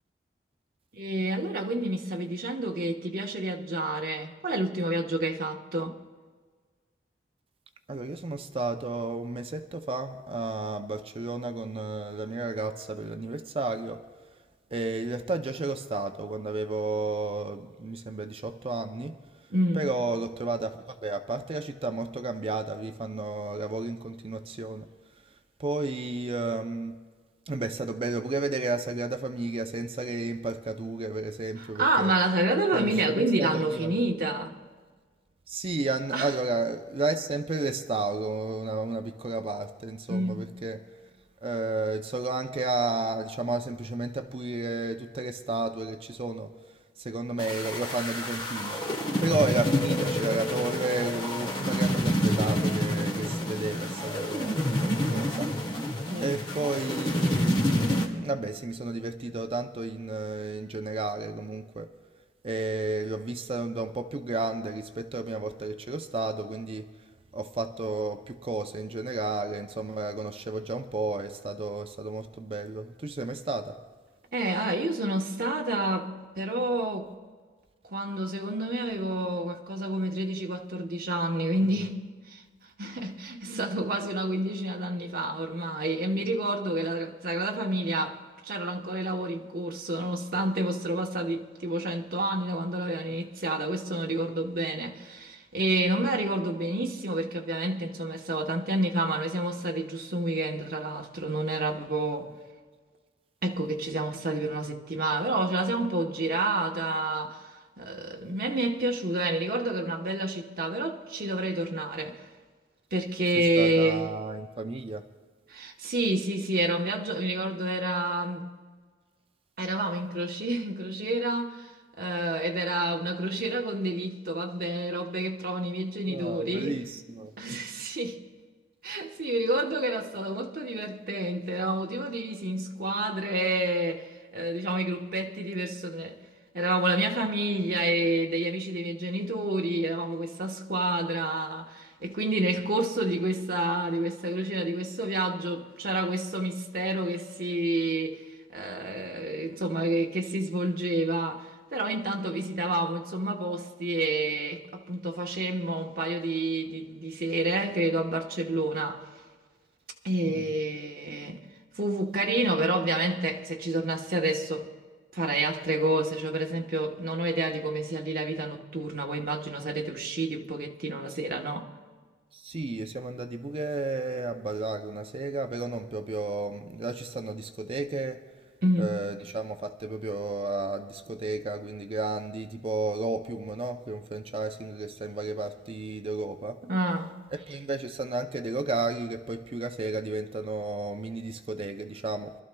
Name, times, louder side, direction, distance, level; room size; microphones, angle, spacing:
voice 1, 0.9-6.0 19.5-19.9 31.6-34.6 36.1-36.3 40.1-40.5 56.1-56.3 74.3-77.1 77.9-82.0 82.3-82.4 82.8-102.3 103.4-107.4 107.8-112.2 112.9-114.1 115.5-118.5 119.6-121.7 122.0-126.8 127.4-128.2 128.8-134.1 134.3-136.2 136.5-148.2 148.5-159.0 160.0-161.4 161.8-164.7 165.1-171.7 178.6-178.9 186.7-187.1, right 1 dB, 55° right, 1.0 m, -29 dB
voice 2, 7.9-14.0 14.7-19.2 19.7-24.9 25.6-27.0 27.5-32.1 32.7-33.9 35.5-40.8 41.4-46.5 47.0-48.8 49.2-55.5 56.2-61.9 62.4-66.9 67.3-73.8 90.3-90.4 113.4-115.1 126.1-127.3 160.3-160.5 172.3-178.2 178.8-186.6 187.3-192.3, right 2 dB, 35° right, 0.5 m, -32 dB
sound 1, 47.4-58.1, equal, 25° left, 1.1 m, -28 dB
25.0 x 12.5 x 2.2 m
head